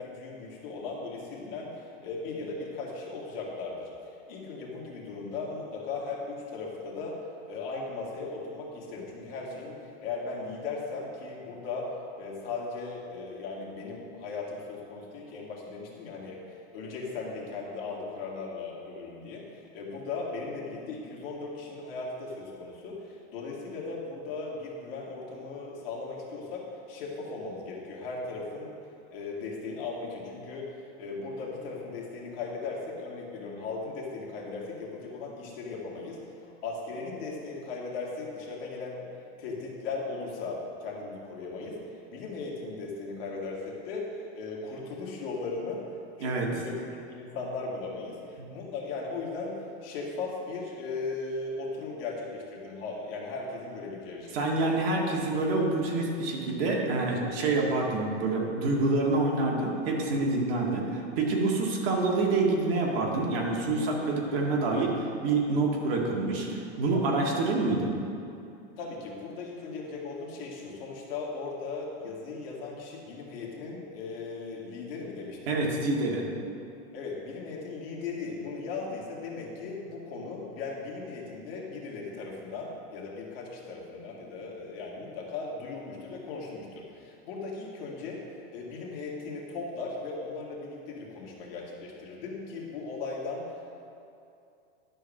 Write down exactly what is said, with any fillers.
gücü güçlü olan böyle sivrilen bir ya da birkaç kişi olacaklardır. İlk önce bu gibi durumda mutlaka her üç tarafta da aynı masaya oturmak isterim. Çünkü her şeyin, eğer ben lidersem ki burada sadece yani benim hayatım söz konusu değil ki en başta demiştim ya hani öleceksem de kendime aldığım kararlarla ölürüm diye. Burada benimle birlikte iki yüz on dört kişinin hayatı da söz konusu. Dolayısıyla da burada bir güven ortamı sağlamak istiyorsak şeffaf olmamız gerekiyor. Her tarafın desteğini almak için. Çünkü burada bir tarafın desteğini kaybedersek, örnek veriyorum halkın desteğini kaybedersek yapacak olan işleri yapamayız. Askerinin desteğini kaybedersek dışarıdan gelen tehditler olursa kendimizi koruyamayız. Bilim eğitiminin desteğini kaybedersek de e, kurtuluş yollarını evet. insanlar bulamayız. Mutlaka yani o yüzden şeffaf bir e, oturum gerçekleştirdim. Yani herkesin görebileceği bir şey. Sen yani herkesi böyle opportunist bir şekilde yani şey yapardın, böyle duygularını oynardın, hepsini dinlerdin. Peki bu su skandalı ile ilgili ne yapardın? Yani suyu sakladıklarına dair bir not bırakılmış. Bunu araştırır mıydın? Tabii ki. Burada ilk önce yapacak olduğum şey şu. Sonuçta orada yazıyı yazan kişi bilim heyetinin e, lideri mi demiştim? Evet, lideri. Evet, bilim heyetinin lideri bunu yazdıysa demek ki bu konu yani bilim heyetinde birileri tarafından ya da birkaç kişi tarafından ya da yani mutlaka duyulmuştur ve konuşulmuştur. Burada ilk önce e, bilim heyetini toplar ve onlarla birlikte bir konuşma gerçekleştirirdim ki bu olaydan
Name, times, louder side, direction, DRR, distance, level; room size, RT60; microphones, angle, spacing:
voice 1, 0.0-7.2 7.5-28.7 29.1-39.0 39.4-45.8 46.2-46.8 47.1-54.6 68.8-75.6 76.9-88.2 88.5-93.8, left 3 dB, 55° left, -3 dB, 2.2 m, -37 dB
voice 2, 54.3-67.9 75.5-76.3, right 3 dB, 60° right, -1 dB, 1.9 m, -27 dB
11.5 x 4.6 x 6.4 m, 2.6 s
supercardioid pair, 160°, 34 cm